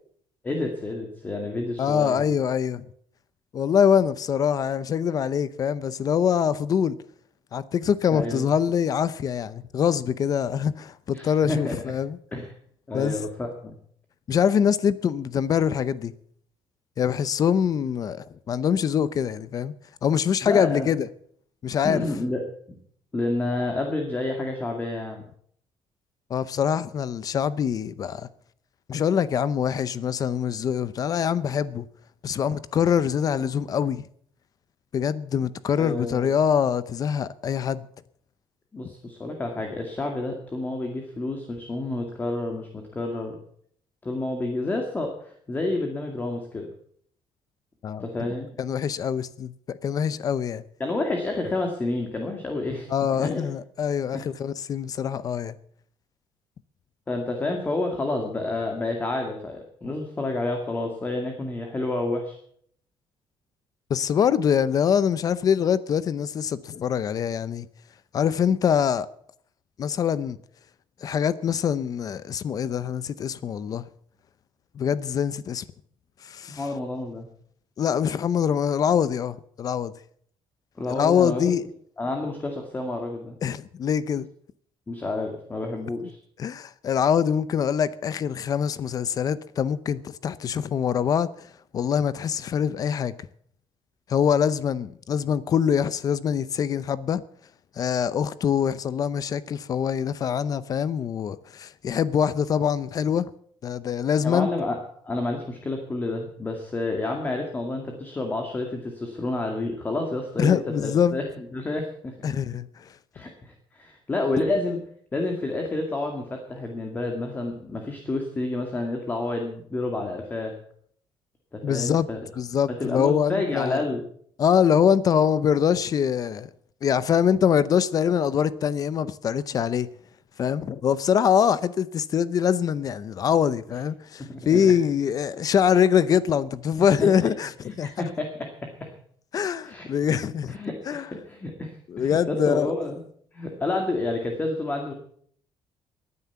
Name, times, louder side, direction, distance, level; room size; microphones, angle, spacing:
voice 1, 0.4-2.3 8.1-8.4 11.1-11.9 12.3-12.5 12.9-13.7 20.4-20.9 21.8-22.4 23.1-25.2 35.8-36.3 38.7-43.4 44.0-46.7 48.0-48.5 50.8-53.5 54.1-54.2 57.1-62.4 76.5-77.3 80.8-81.5 82.0-83.4 84.9-86.2 104.2-104.8 105.0-112.3 113.1-114.8 115.1-120.5 121.5-122.2 122.8-124.0 134.2-134.7 136.8-136.9 137.2-137.3 137.8-138.9 139.6-139.9 140.5-143.0 143.3-144.9, left 2 dB, 20° left, 2.1 m, -29 dB
voice 2, 1.8-2.9 3.5-7.0 7.5-12.2 12.9-13.2 14.3-16.1 17.0-19.7 20.0-21.1 21.6-22.0 26.3-28.3 28.9-31.8 32.2-34.0 34.9-37.9 47.8-48.0 48.6-50.6 52.9-55.5 63.9-67.7 68.1-69.1 69.8-70.4 71.0-73.9 74.7-75.6 76.2-76.6 77.8-79.9 80.9-81.6 83.4-84.3 86.4-91.5 91.7-93.1 94.1-97.2 97.8-103.3 103.6-104.5 110.4-111.2 112.2-112.9 121.6-122.1 122.4-123.8 124.4-126.5 126.8-129.9 130.4-137.9 139.3-140.6 140.9-141.1 141.9-142.7, left 8 dB, 40° left, 0.7 m, -24 dB
17.5 x 9.6 x 6.9 m
cardioid pair, 160°, 9 cm